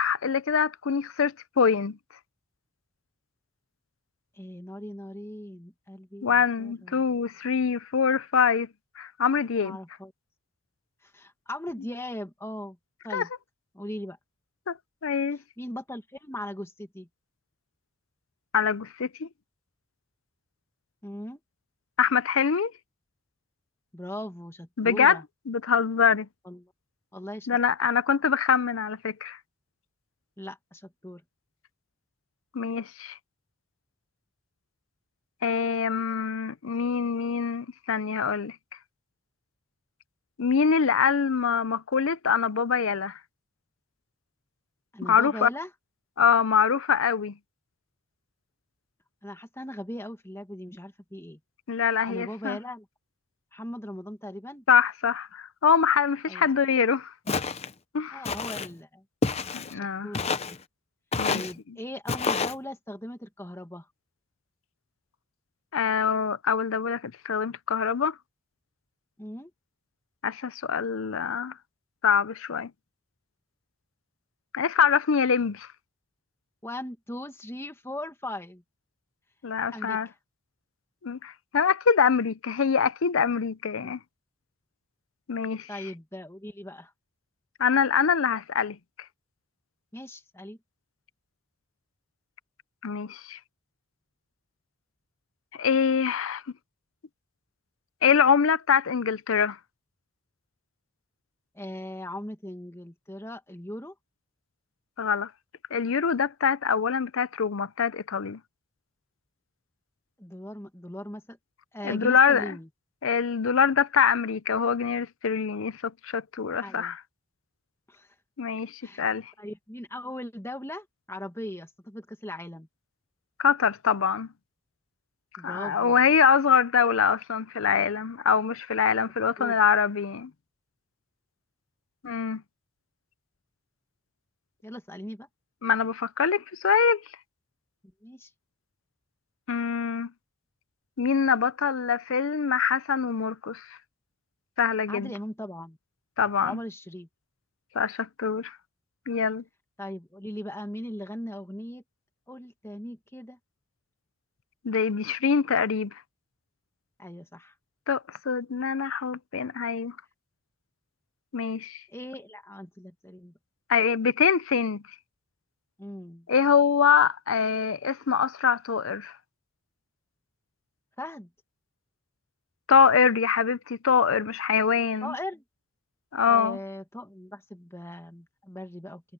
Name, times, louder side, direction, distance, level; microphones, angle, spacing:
voice 1, 0.0-2.0 6.2-8.7 9.0-9.8 13.1-13.3 14.7-15.4 18.5-19.3 22.0-22.7 24.8-25.2 25.5-26.3 27.5-29.4 32.5-33.2 35.4-38.6 40.4-43.2 45.0-45.5 46.2-47.4 51.7-52.6 54.7-57.1 57.9-58.2 59.5-60.1 61.2-61.4 65.7-68.2 70.2-71.5 72.0-72.7 74.5-75.7 79.4-80.1 81.0-84.0 85.3-85.9 87.6-88.8 92.8-93.4 95.6-96.4 98.0-99.6 105.0-105.3 105.7-108.4 111.8-112.5 113.0-117.0 118.4-119.3 123.4-124.3 125.4-130.3 132.0-132.4 135.6-137.0 139.5-140.1 141.0-143.8 144.6-145.1 146.2-146.5 147.7-148.6 149.1-149.4 154.6-156.0 157.9-160.0 161.3-161.8 163.7-164.8 166.3-169.2 172.7-175.1 176.1-176.6, left 6 dB, 80° left, 0.6 m, -24 dB
voice 2, 4.3-7.0 9.6-10.1 11.0-12.8 13.0-13.3 13.7-14.2 15.6-17.1 21.0-21.4 23.9-25.2 26.5-26.7 27.1-27.5 30.4-31.2 44.9-45.7 49.2-51.4 52.1-52.9 53.5-54.6 56.3-56.5 58.1-59.0 59.7-60.6 61.3-63.9 69.2-69.5 76.6-78.6 79.7-80.0 83.8-83.9 85.7-86.9 89.9-90.6 101.5-103.9 110.2-111.4 111.7-112.7 116.6-117.0 117.9-118.1 118.8-119.1 119.4-122.7 125.4-126.0 129.4-129.6 134.6-135.3 138.0-138.3 144.9-145.8 146.4-147.1 149.8-151.8 152.3-153.4 157.0-157.5 161.9-163.3 165.8-166.3 171.0-171.3 175.0-175.4 176.3-179.0, left 1 dB, 15° left, 1.9 m, -39 dB
Walk footsteps, 57.3-57.7 58.2-58.7 59.2-59.7 60.1-60.6 61.1-61.5 62.1-62.5, left 4 dB, 30° left, 0.7 m, -28 dB
head